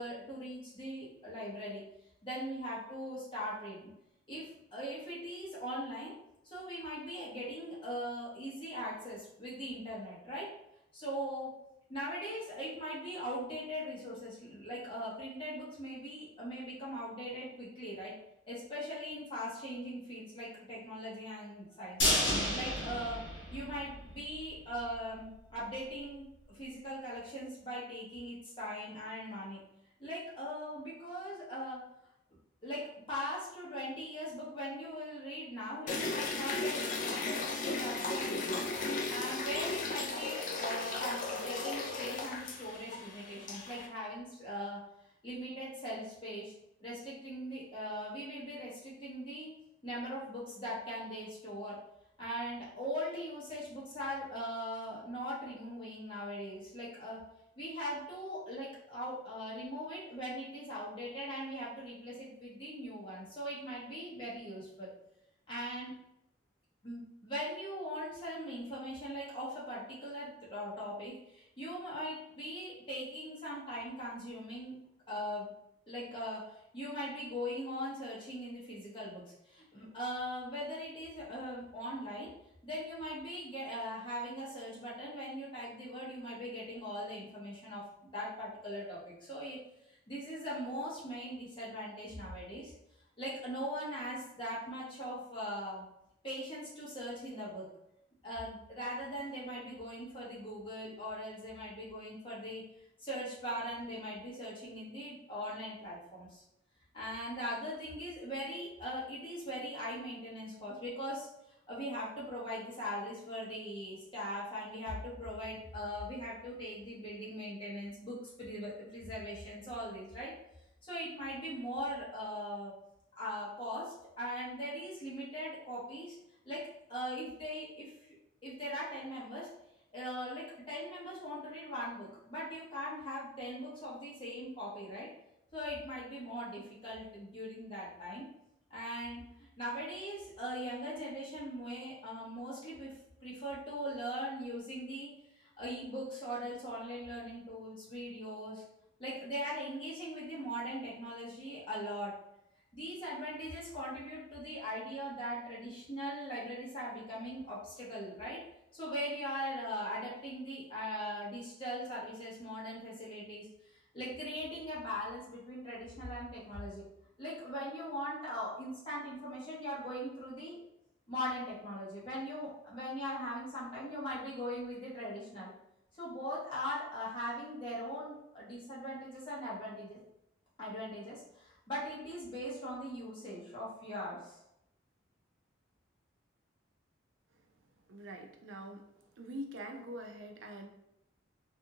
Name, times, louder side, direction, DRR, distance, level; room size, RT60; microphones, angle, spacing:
voice 1, 0.0-1.8 2.2-3.9 4.3-6.1 6.4-10.5 10.9-11.5 11.9-18.1 18.5-22.1 22.5-23.2 23.5-29.6 30.0-31.8 32.6-38.6 39.1-44.8 45.2-46.5 46.8-49.5 49.8-51.8 52.2-57.2 57.6-64.9 65.5-65.9 66.8-74.8 75.1-75.5 75.9-76.4 76.7-82.3 82.6-87.8 88.1-89.6 90.1-92.7 93.2-95.8 96.2-97.7 98.2-102.6 103.0-106.4 106.9-111.3 111.7-120.3 120.8-122.7 123.1-126.2 126.4-126.6 126.9-128.1 128.4-129.5 129.9-135.1 135.5-138.3 138.7-142.9 143.2-145.1 145.4-148.6 149.0-152.1 152.7-158.4 158.7-163.5 163.9-166.8 167.2-170.6 171.1-175.5 175.9-180.0 180.6-184.3, equal, 25° left, -7 dB, 1.0 m, -40 dB
sound 1, 22.0-24.1 24.5-24.6 24.9-25.0, left 1 dB, 80° left, 0.9 m, -31 dB
sound 2, 35.9-43.9, left 3 dB, 45° left, 0.3 m, -36 dB
voice 2, 187.9-188.8 189.2-190.7, equal, 90° right, 3 dB, 0.5 m, -44 dB
2.6 x 2.4 x 2.7 m, 0.81 s
head